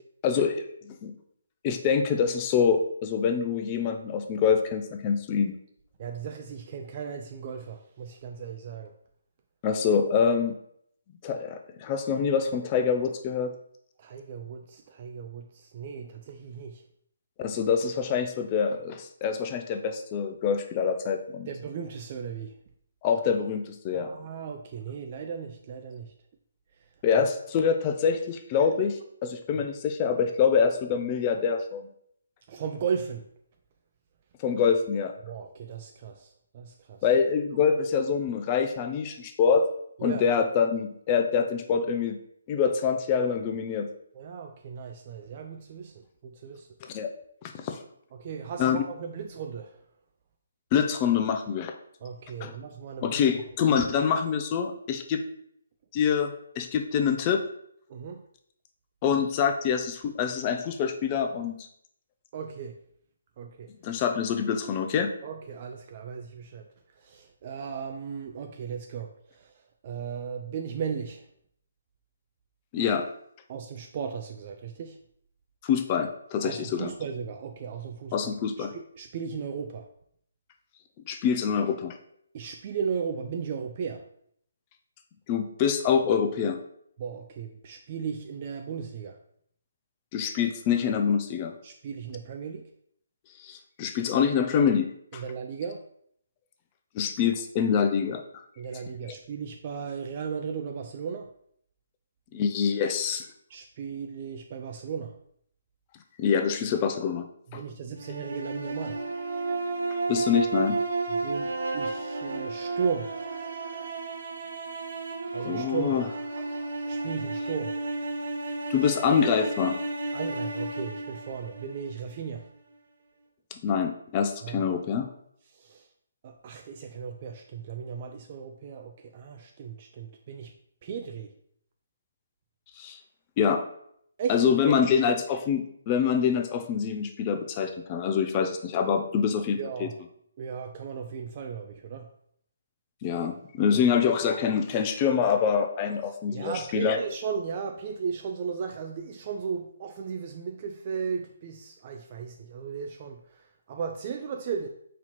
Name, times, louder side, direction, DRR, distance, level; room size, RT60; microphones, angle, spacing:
voice 1, 0.2-1.2 1.6-5.6 9.6-10.6 11.2-13.5 17.4-21.5 23.0-24.1 27.0-31.9 34.4-35.1 37.0-39.7 40.0-42.2 42.5-43.9 46.9-47.1 47.6-47.8 48.6-48.8 50.7-51.7 52.4-52.5 53.0-55.2 55.9-57.4 59.0-61.7 63.8-65.1 72.7-73.1 75.6-76.9 78.1-78.7 81.1-82.0 85.3-86.6 90.1-91.5 93.4-94.9 95.1-95.2 96.9-98.2 102.3-103.3 106.2-107.3 107.5-107.6 110.1-110.8 115.4-116.0 118.7-119.8 123.5-125.1 132.8-133.0 133.4-133.6 134.3-139.6 143.0-147.0, left 7 dB, 30° left, 6 dB, 0.5 m, -25 dB
voice 2, 6.0-8.9 14.0-16.8 21.5-22.6 23.9-26.1 27.2-27.3 29.6-29.7 32.5-33.3 35.2-37.1 40.0-40.3 44.1-46.7 48.1-49.8 52.0-53.2 57.9-58.2 62.3-62.8 63.4-63.7 65.2-66.7 67.0-71.3 73.5-75.0 76.4-78.3 78.6-79.9 82.3-84.1 87.0-89.2 91.6-92.6 95.1-95.8 98.6-101.3 103.5-105.2 107.5-109.1 111.1-113.1 115.3-116.0 116.9-117.7 120.1-122.5 124.4-124.6 125.5-125.9 126.2-130.5 130.8-131.3 134.2-134.8 139.6-140.0 140.4-142.1 143.7-143.8 146.3-154.7, right 6 dB, 40° right, 4 dB, 0.3 m, -36 dB
sound 1, 108.0-122.1, right 3 dB, 60° right, 0.7 m, -32 dB
4.3 x 2.9 x 4.1 m, 0.69 s
figure-of-eight pair, 145°, 0 cm